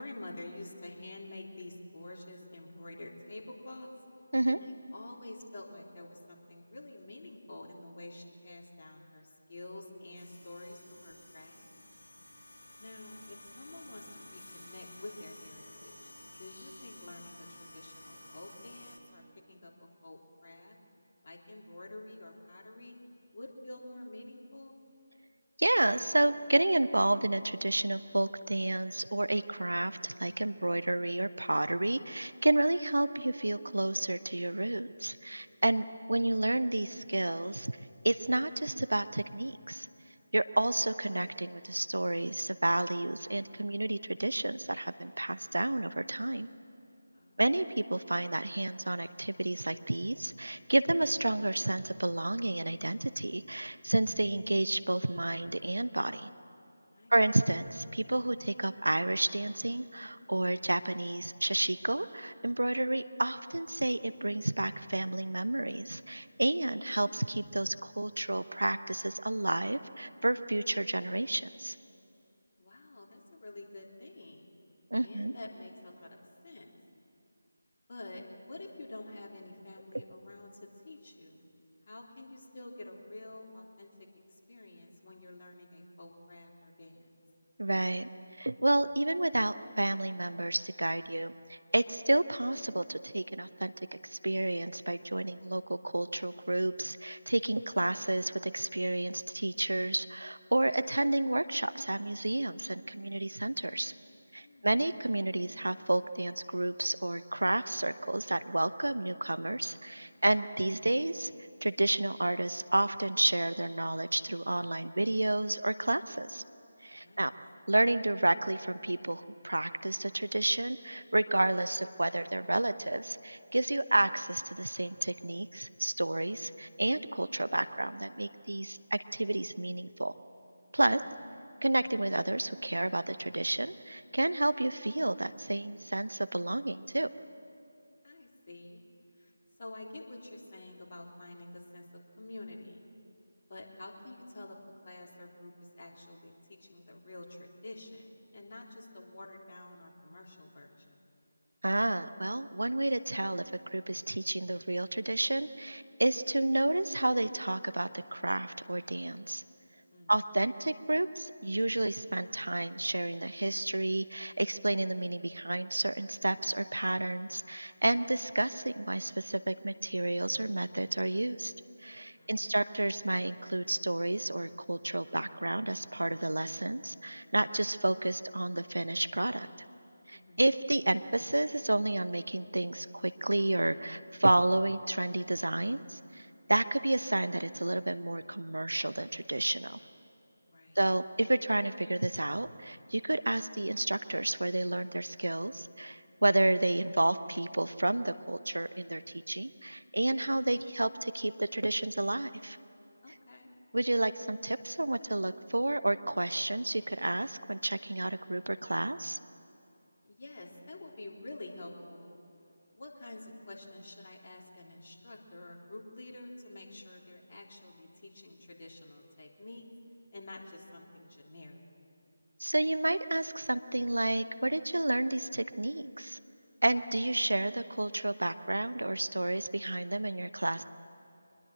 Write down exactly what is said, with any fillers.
grandmother used to hand make these gorgeous embroidered tablecloths, and I Mm-hmm. always felt like there was something really meaningful in the way she passed down her skills and stories through her craft. Now, if someone wants to reconnect with their heritage, do you think learning a traditional folk dance or picking up a folk craft like embroidery or pottery would feel more meaningful? Yeah, so getting involved in a traditional folk dance or a craft like embroidery or pottery can really help you feel closer to your roots. And when you learn these skills, it's not just about techniques. You're also connecting with the stories, the values, and community traditions that have been passed down over time. Many Okay. people find that hands on activities like these give them a stronger sense of belonging and identity since they engage both mind and body. For Nice. instance, people who take up Irish dancing or Japanese shashiko embroidery often say it brings back family memories and helps keep those cultural practices alive for future generations. Wow, that's a really good thing. And Mhm. that makes a lot of sense. But what if you don't have any family around to teach you? How can you still get a real, authentic experience when you're learning a folk craft or dance? Right. Well, even without family members to guide you, it's still possible to take an authentic experience by joining local cultural groups, taking classes with experienced teachers, or attending workshops at museums and community centers. Many Hmm. communities have folk dance groups or craft circles that welcome newcomers, and these days, traditional artists often share their knowledge through online videos or classes. Now, Nice. learning directly from people who practice the tradition, regardless of whether they're relatives, gives you access to the same techniques, stories, and cultural background that make these activities meaningful. Plus, connecting with others who care about the tradition can help you feel that same sense of belonging too. I see. So I get what you're saying about finding a sense of community. But how can you tell if a class or group is actually teaching the real tradition and not just the watered down or commercial version? Ah, well, one way to tell if a group is teaching the real tradition is to notice how they talk about the craft or dance. Hmm. Authentic groups usually spend time sharing the history, explaining the meaning behind certain steps or patterns, and discussing why specific materials or methods are used. Okay. Instructors might include stories or cultural background as part of the lessons, not just focused on the finished product. If the Hmm. emphasis is only on making things quickly or following trendy designs, that could be a sign that it's a little bit more commercial than traditional. Right. So, if you're trying to figure this out, you could ask the instructors where they learned their skills, whether they involve people from the culture in their teaching, and how they help to keep the traditions alive. Okay. Would you like some tips on what to look for or questions you could ask when checking out a group or class? Yes, that would be really helpful. What kinds of questions should I ask an instructor or group leader to make sure they're actually teaching traditional techniques and not just something generic? So, you might ask something like, where did you learn these techniques? And do you share the cultural background or stories behind them in your class?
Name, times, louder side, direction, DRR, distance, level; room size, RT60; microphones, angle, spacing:
voice 1, 0.0-3.9 4.5-11.7 12.8-16.1 16.4-19.2 19.5-20.7 21.2-22.9 23.3-24.8 47.1-47.4 56.9-57.2 72.6-74.5 75.0-76.2 76.4-76.7 77.9-81.5 81.9-84.1 84.5-87.1 104.4-104.9 116.9-117.4 130.8-131.1 138.0-138.8 139.2-139.3 139.6-142.8 143.5-144.6 144.8-150.9 159.9-160.1 172.2-172.6 180.1-180.5 190.4-190.9 203.0-203.5 210.0-212.1 212.7-219.7 220.1-221.7, left 2 dB, 40° left, -1 dB, 3.4 m, -48 dB
sound 1, 10.1-19.0, left 1 dB, 60° left, 4.0 m, -53 dB
voice 2, 25.6-37.8 38.0-39.9 40.3-46.5 47.4-56.3 57.1-71.8 74.9-75.3 87.6-88.1 88.4-93.7 94.0-103.9 104.3-111.3 111.6-116.4 116.8-117.3 117.7-130.1 130.7-131.0 131.6-137.1 151.6-159.4 160.1-171.5 171.8-179.5 180.1-189.8 190.8-202.6 203.7-209.2 222.4-226.2 226.6-230.6, right 1 dB, 70° right, 13 dB, 0.8 m, -30 dB
24.0 x 21.0 x 7.8 m, 2.7 s
figure-of-eight pair, 160°, 0 cm